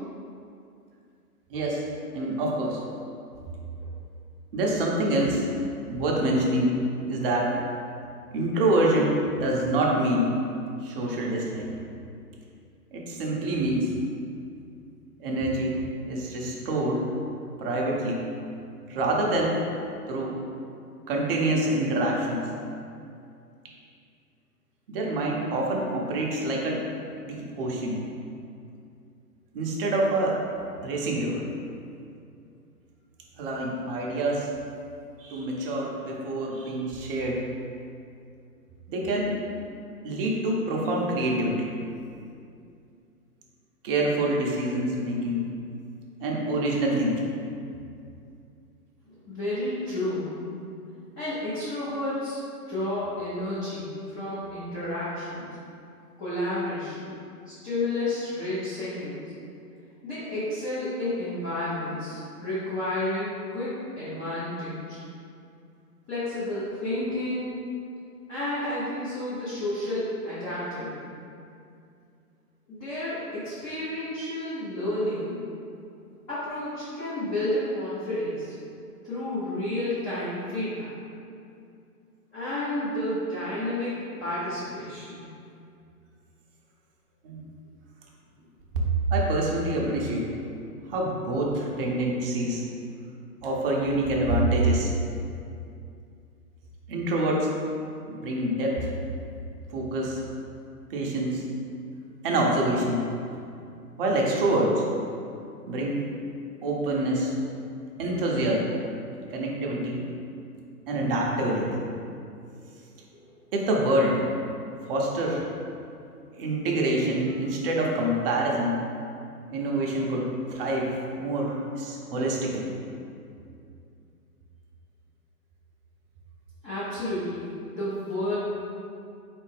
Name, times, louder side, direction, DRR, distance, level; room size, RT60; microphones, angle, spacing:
voice 1, 1.5-1.8 2.1-2.8 4.5-5.4 5.9-6.8 7.0-7.6 8.3-10.3 10.8-11.7 12.9-13.9 15.2-17.1 17.6-18.2 18.9-19.6 20.1-20.4 21.1-22.4 24.9-26.8 27.3-28.0 29.5-30.4 30.8-31.5 33.4-34.5 35.2-37.4 38.9-39.4 40.0-41.7 43.8-45.5 46.2-47.3 87.2-87.4 88.7-88.8 89.1-90.4 90.9-92.6 93.4-94.9 96.9-97.5 98.1-98.9 99.7-100.2 100.9-101.4 102.2-103.1 104.0-104.9 105.7-106.0 106.6-107.3 108.0-108.7 109.3-110.0 110.9-111.8 113.5-114.2 114.9-115.4 116.3-118.8 119.5-122.7, right 1 dB, 35° right, -2 dB, 0.7 m, -26 dB
voice 2, 49.1-50.4 51.2-52.4 52.7-55.5 56.2-57.1 57.5-59.2 60.0-65.0 66.1-67.6 68.3-71.2 72.7-75.4 76.3-78.5 79.0-81.0 82.3-85.2 113.2-113.3 126.6-128.4, left 1 dB, 15° left, -11 dB, 0.7 m, -31 dB
3.9 x 3.4 x 3.3 m, 2.4 s
hypercardioid pair, 130°, 47 cm